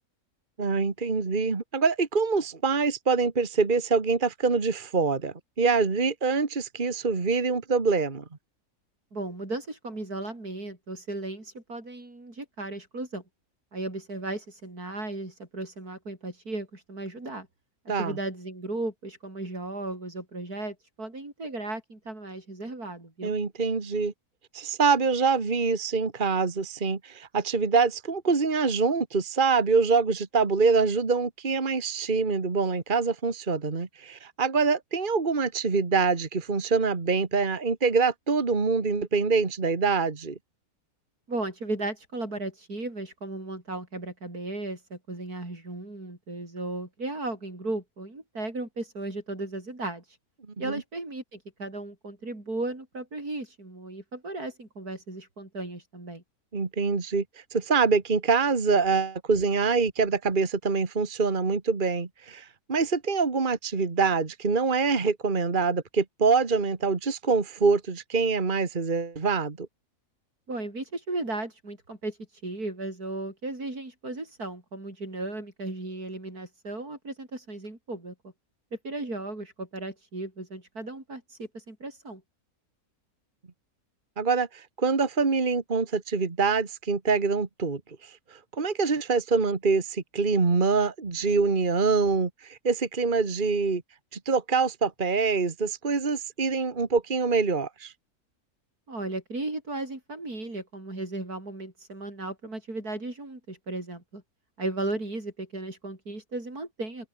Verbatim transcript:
Ah, entendi. Agora, e como os pais podem perceber se alguém está ficando de fora e agir antes que isso vire um problema? Bom, mudanças como isolamento ou silêncio podem indicar a exclusão. Aí, observar esses sinais, se aproximar com empatia, costuma ajudar. Tá. Atividades em grupos, como jogos ou projetos, podem integrar quem está mais reservado, viu? Eu entendi. Você sabe, eu já vi isso em casa, assim. Atividades como cozinhar juntos, sabe? Ou jogos de tabuleiro ajudam quem é mais tímido. Bom, lá em casa funciona, né? Agora, tem alguma atividade que funciona bem para integrar todo mundo, independente da idade? Bom, atividades colaborativas, como montar um quebra-cabeça, cozinhar juntas ou criar algo em grupo, integram pessoas de todas as idades. E Uhum. elas permitem que cada um contribua no próprio ritmo e favorecem conversas espontâneas também. Entendi. Você sabe, aqui em casa, ah, cozinhar e quebra-cabeça também funciona muito bem. Mas você tem alguma atividade que não é recomendada, porque pode aumentar o desconforto de quem é mais reservado? Bom, evite atividades muito competitivas ou que exigem exposição, como dinâmicas de eliminação ou apresentações em público. Prefira jogos cooperativos, onde cada um participa sem pressão. Agora, quando a família encontra atividades que integram todos, como é que a gente faz para manter esse clima de união, esse clima de, de trocar os papéis, das coisas irem um pouquinho melhor? Olha, crie rituais em família, como reservar um momento semanal para uma atividade juntas, por exemplo. Aí valorize pequenas conquistas e mantenha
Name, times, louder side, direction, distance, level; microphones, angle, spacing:
voice 1, 0.6-8.2 17.9-18.2 23.2-24.1 24.5-40.4 50.6-50.7 56.5-57.2 57.5-69.7 84.2-93.8 94.1-97.9, right 4 dB, 35° right, 1.9 m, -25 dB
voice 2, 9.1-13.2 13.7-17.5 17.9-23.3 41.3-50.0 50.6-56.2 70.5-72.2 72.4-78.2 78.7-82.2 98.9-104.2 104.6-107.1, right 2 dB, 85° right, 6.9 m, -35 dB
omnidirectional pair, 1.6 m